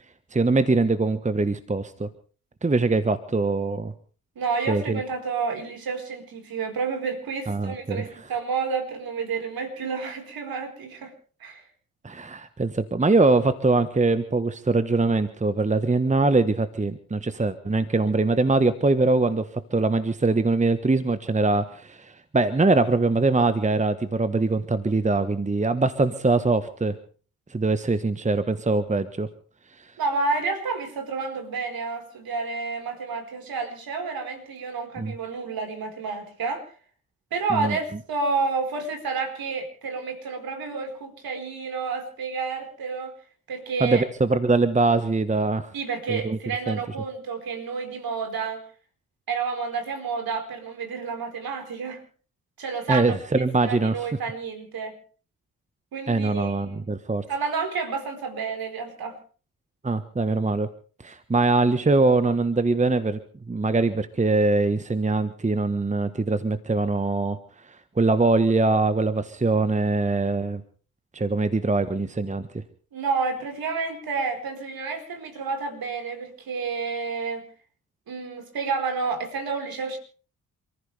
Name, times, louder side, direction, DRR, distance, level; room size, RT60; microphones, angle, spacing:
voice 1, 0.3-2.1 2.6-3.9 4.7-5.0 7.5-8.0 12.0-27.0 27.5-29.3 35.0-35.1 37.5-37.8 43.8-45.7 46.1-46.4 46.7-46.8 52.9-54.0 56.1-57.2 59.8-60.7 61.0-63.2 63.5-67.4 68.0-70.6 71.1-72.5, right 3 dB, 15° right, 12 dB, 1.4 m, -22 dB
voice 2, 4.4-11.1 11.4-11.6 30.0-36.6 37.3-43.2 43.5-44.0 45.7-48.6 49.3-52.0 52.6-53.1 53.6-55.0 55.9-56.9 57.3-59.2 72.9-77.4 78.1-80.0, right 4 dB, 55° right, 5 dB, 4.7 m, -30 dB
28.0 x 15.0 x 3.4 m, 0.39 s
hypercardioid pair, 45°, 41 cm